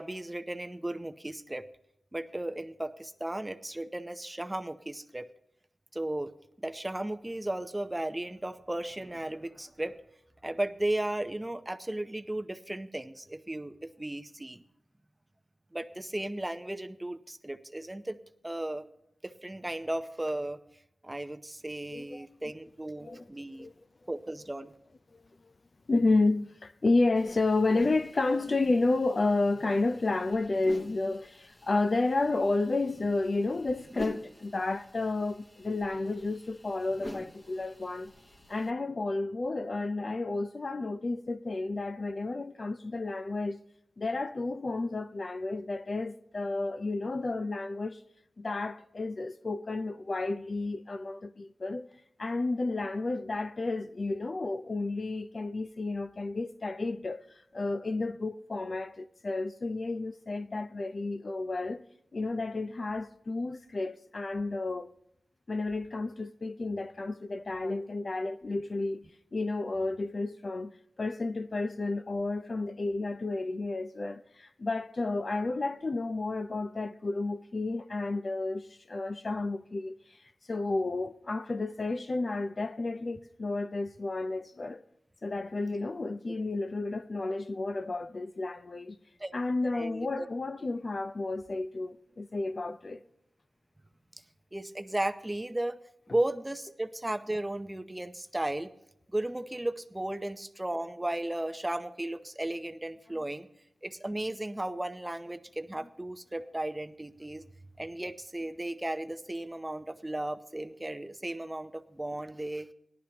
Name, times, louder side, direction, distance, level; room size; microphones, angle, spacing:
voice 1, 0.0-1.7 2.1-5.3 5.9-6.3 6.6-10.0 10.4-14.6 15.7-18.9 19.2-20.6 21.0-23.7 24.1-24.7 89.2-89.3 89.7-90.3 94.5-95.8 96.1-98.7 99.1-103.5 103.8-107.4 107.8-112.7, right 1 dB, 15° right, 0.6 m, -35 dB
voice 2, 21.9-22.3 23.0-23.2 23.6-23.7 25.9-38.1 38.5-43.6 44.0-48.0 48.4-51.9 52.2-57.2 57.5-61.8 62.1-64.9 65.5-69.0 69.3-70.7 71.0-80.0 80.5-84.8 85.2-89.0 89.3-93.0, left 3 dB, 50° left, 0.4 m, -31 dB
sound 1, 27.2-38.7, left 1 dB, 25° left, 1.0 m, -47 dB
18.0 x 12.0 x 2.9 m
cardioid pair, 65°, 0 cm